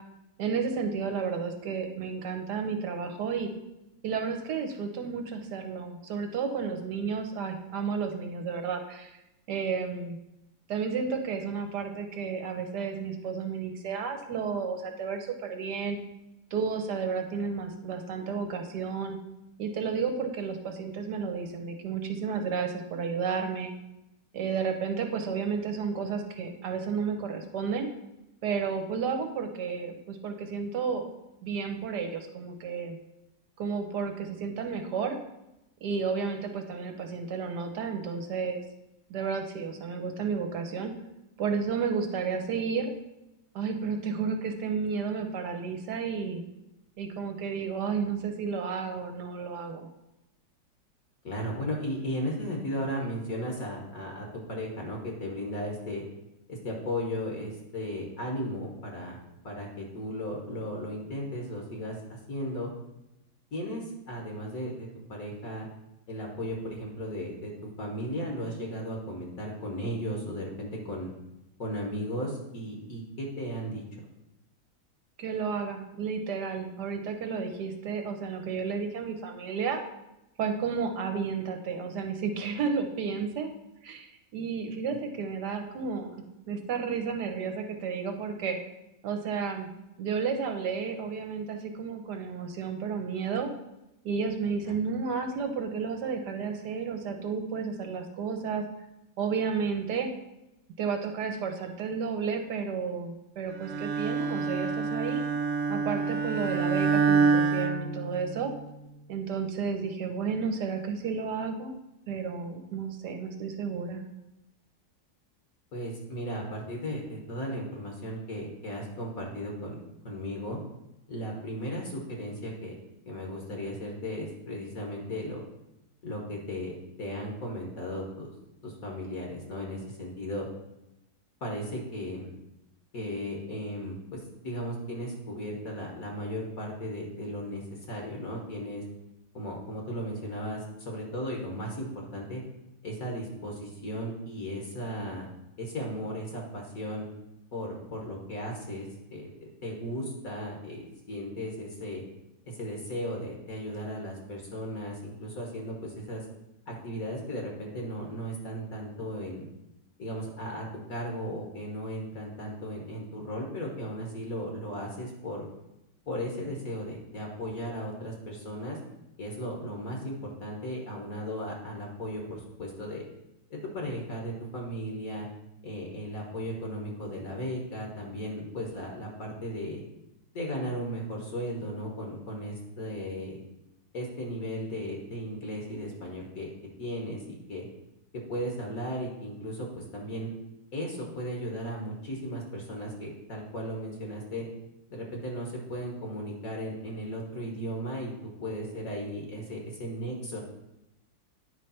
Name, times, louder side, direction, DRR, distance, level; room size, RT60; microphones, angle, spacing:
voice 1, 0.4-3.5 4.0-9.2 9.5-10.2 10.7-16.0 16.5-19.2 19.6-23.7 24.3-27.9 28.4-31.1 31.4-33.0 33.6-35.2 35.8-38.6 39.1-40.9 41.4-42.9 43.5-46.4 47.0-49.9 75.2-79.8 80.4-83.5 83.8-88.6 89.0-89.7 90.0-93.5 94.0-98.6 99.2-100.1 100.8-105.3 105.7-108.5 109.1-111.7 112.1-114.0, right 5 dB, 70° right, 6 dB, 1.3 m, -32 dB
voice 2, 51.2-56.0 56.5-59.2 59.4-62.0 62.3-62.7 63.5-65.7 66.1-67.5 67.8-71.1 71.6-73.8 94.6-94.7 115.7-119.8 120.0-120.6 121.1-122.7 123.0-125.4 126.0-128.3 128.6-130.5 131.4-132.3 132.9-137.6 137.9-138.8 139.3-142.4 142.8-145.3 145.6-147.1 147.5-149.3 149.6-152.0 152.5-156.2 156.7-159.5 160.0-165.5 166.1-168.8 169.2-173.0 173.5-175.3 175.6-179.8 180.3-183.4 183.9-186.5 186.8-187.7 188.3-190.3 190.7-194.5 194.9-198.1 198.4-200.4, equal, 55° left, 0 dB, 1.6 m, -36 dB
Bowed string instrument, 103.6-108.6, right 5 dB, 85° right, 1.3 m, -27 dB
9.3 x 3.2 x 5.6 m, 0.91 s
omnidirectional pair, 1.9 m